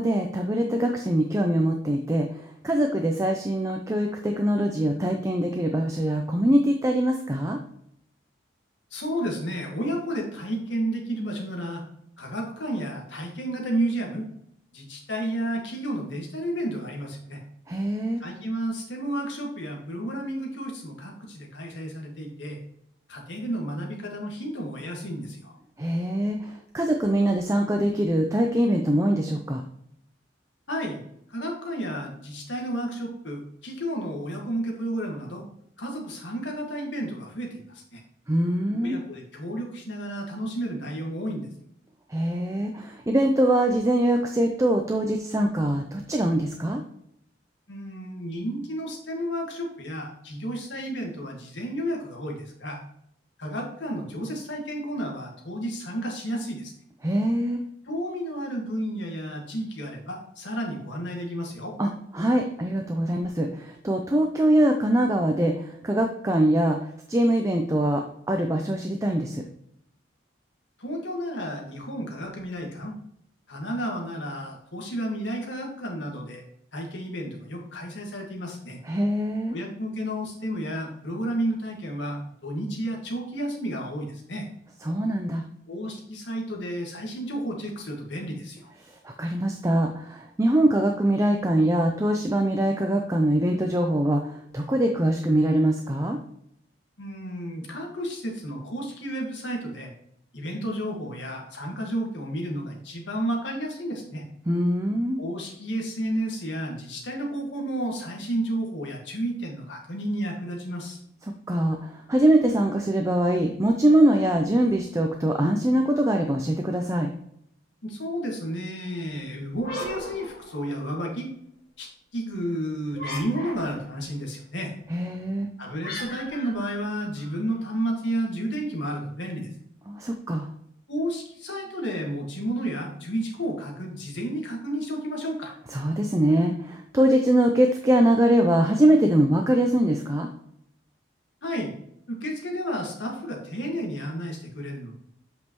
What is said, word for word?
でタブレット学習に興味を持っていて、家族で最新の教育テクノロジーを体験できる場所やコミュニティってありますか？そうですね。親子で体験できる場所なら、科学館や体験型ミュージアム、自治体や企業のデジタルイベントがありますよね。へえ。最近はステムワークショップやプログラミング教室も各地で開催されていて、家庭での学び方のヒントも得やすいんですよ。へえ。家族みんなで参加できる体験イベントも多いんでしょうか？はい。科学館や自治体のワークショップ、企業の親子向けプログラムなど、家族参加型イベントが増えていますね。うーん。親子で協力しながら楽しめる内容も多いんですよ。へえ。イベントは事前予約制と当日参加、どっちが多いんですか？うーん、人気のステムワークショップや企業主催イベントは事前予約が多いですが、科学館の常設体験コーナーは当日参加しやすいですね。へえ。興味のある分野や地域があれば、さらにご案内できますよ。あ、はい、ありがとうございます。と、東京や神奈川で科学館やスチームイベントはある場所を知りたいんです。東京なら日本科学未来館、神奈川なら東芝未来科学館などで体験イベントがよく開催されていますね。へえ。親子向けのステムやプログラミング体験は土日や長期休みが多いですね。そうなんだ。公式サイトで最新情報をチェックすると便利ですよ。わかりました。日本科学未来館や東芝未来科学館のイベント情報はどこで詳しく見られますか？うーん、各施設の公式ウェブサイトでイベント情報や参加状況を見るのが一番わかりやすいですね。うーん。公式 エスエヌエス や自治体の広報も最新情報や注意点の確認に役立ちます。そっか。初めて参加する場合、持ち物や準備しておくと安心なことがあれば教えてください。そうですね。動きやすい服装や上着、筆記具、飲み物があると安心ですよね。へえ。タブレット体験の場合は自分の端末や充電器もあると便利です。あ、そっか。公式サイトで持ち物や注意事項を確事前に確認しておきましょうか。そうですね。当日の受付や流れは初めてでも分かりやすいんですか？はい。受付ではスタッフが丁寧に案内してくれるので、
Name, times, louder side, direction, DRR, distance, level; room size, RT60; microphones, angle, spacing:
voice 1, 0.0-7.6 17.7-18.2 25.8-29.6 38.3-39.0 42.1-46.8 57.0-57.6 61.8-69.4 78.8-79.6 84.8-85.4 89.0-96.2 104.5-105.2 111.5-117.1 124.9-125.5 129.9-130.5 135.7-140.3, right 1 dB, 15° right, 3 dB, 0.5 m, -23 dB
voice 2, 8.9-11.8 12.2-14.3 14.7-17.4 18.2-22.6 23.1-25.5 30.7-31.0 31.3-35.4 35.8-38.0 38.8-41.5 47.7-52.8 53.4-56.7 57.9-61.7 70.8-72.9 73.5-76.4 76.7-78.8 79.5-84.5 85.7-88.6 97.0-99.9 100.3-104.2 105.2-111.0 117.8-121.3 121.8-124.7 125.6-129.5 130.9-135.5 141.4-141.7 142.1-144.9, right 1 dB, 80° left, 1 dB, 1.8 m, -31 dB
sound 1, 119.5-121.1 122.9-124.0 125.8-127.7, left 1 dB, 60° left, 2.0 m, -37 dB
8.0 x 5.4 x 3.1 m, 0.72 s
head